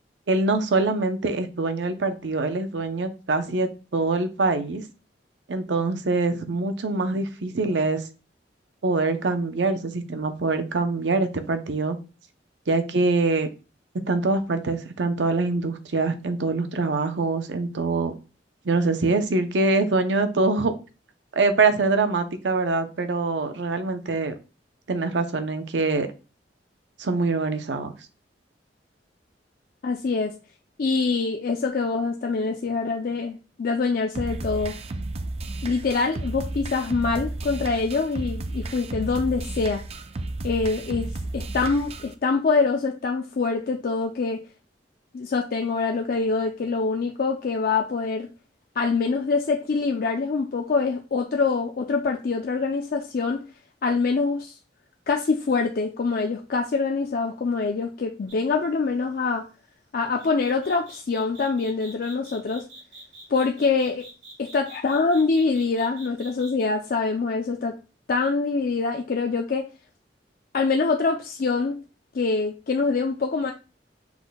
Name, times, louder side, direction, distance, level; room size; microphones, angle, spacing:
voice 1, 0.3-4.8 5.5-8.0 8.8-12.0 12.7-13.5 13.9-18.2 18.6-20.7 21.4-24.3 24.9-26.1 27.0-27.9, right 3 dB, 75° right, 0.7 m, -24 dB
voice 2, 29.8-30.3 30.8-34.8 35.6-39.8 40.4-44.4 45.1-48.3 48.8-53.4 53.8-54.5 55.1-59.5 59.9-62.7 63.3-64.1 64.4-67.8 68.1-69.7 70.5-71.8 72.1-73.5, left 4 dB, 55° left, 0.4 m, -25 dB
sound 1, 34.1-42.1, right 2 dB, 35° right, 0.4 m, -33 dB
sound 2, 58.3-58.5 60.2-66.6, right 2 dB, 90° right, 2.3 m, -45 dB
5.7 x 2.2 x 4.0 m
head